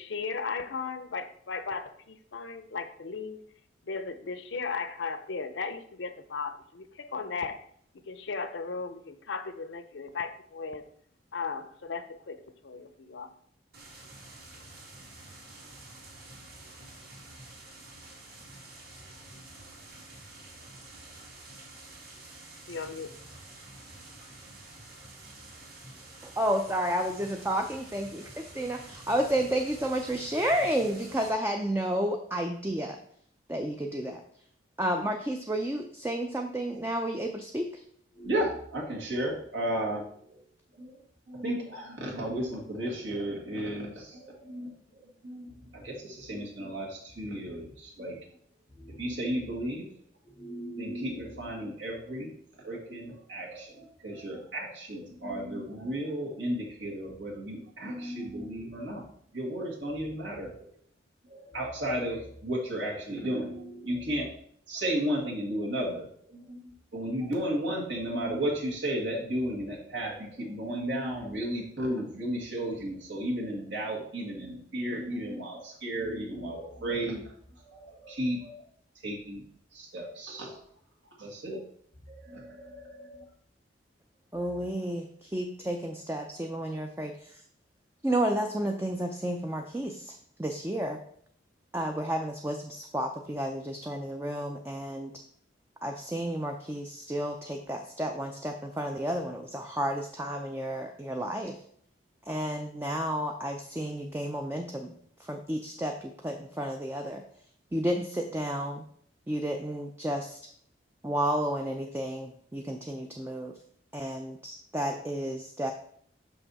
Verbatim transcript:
share icon, right, right by the peace sign, like delete, there's a the share icon up there. That used to be at the bottom. So you click on that, you can share out the room, you can copy the link, you invite people in. Um, so that's a quick tutorial for you all. You're on mute. Oh, sorry, I was just talking. Thank you, Christina. I was saying thank you so much for sharing because I had no idea that you could do that. Um, Marquise, were you saying something now? Were you able to speak? Yeah, I can share. Uh, I think my wisdom for this year is, I guess it's the same as been the last two years. Like, if you say you believe, then keep refining every freaking action, because your actions are the real indicator of whether you actually believe or not. Your words don't even matter outside of what you're actually doing. You can't say one thing and do another. But when you're doing one thing, no matter what you say, that doing and that path you keep going down really proves, really shows you. So even in doubt, even in fear, even while scared, even while afraid, keep taking steps. That's it. Oh, we keep taking steps even when you're afraid. You know what? That's one of the things I've seen from Marquise this year. Uh, we're having this wisdom swap if you guys are just joining the room, and I've seen you, Marquise, still take that step, one step in front of the other when it was the hardest time in your, your life. And now I've seen you gain momentum from each step you put in front of the other. You didn't sit down. You didn't just wallow in anything. You continue to move. And that is that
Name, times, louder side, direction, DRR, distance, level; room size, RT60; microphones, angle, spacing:
voice 1, 0.0-3.4 3.8-7.7 8.1-10.8 11.3-13.3 22.7-23.1, left 5 dB, 70° left, 11 dB, 0.6 m, -36 dB
sound 1, 13.7-31.3, right 2 dB, 50° right, 1.9 m, -49 dB
voice 2, 26.2-33.0 33.5-34.2 34.8-37.8 84.3-87.4 88.0-91.0 91.7-95.1 95.8-101.6 102.3-104.9 105.2-107.2 107.7-108.8 109.3-110.4 111.0-113.5 113.9-115.7, right 1 dB, 10° right, 3 dB, 0.4 m, -31 dB
voice 3, 38.1-40.4 40.8-41.0 41.3-44.7 45.0-48.2 48.8-49.9 50.4-52.3 52.6-59.1 59.3-60.7 61.3-64.3 64.7-77.3 77.6-78.6 79.0-79.4 79.7-80.6 81.2-81.6 82.1-83.2 84.4-84.5, right 1 dB, 70° right, -2 dB, 1.8 m, -34 dB
6.0 x 5.8 x 4.1 m, 0.63 s
head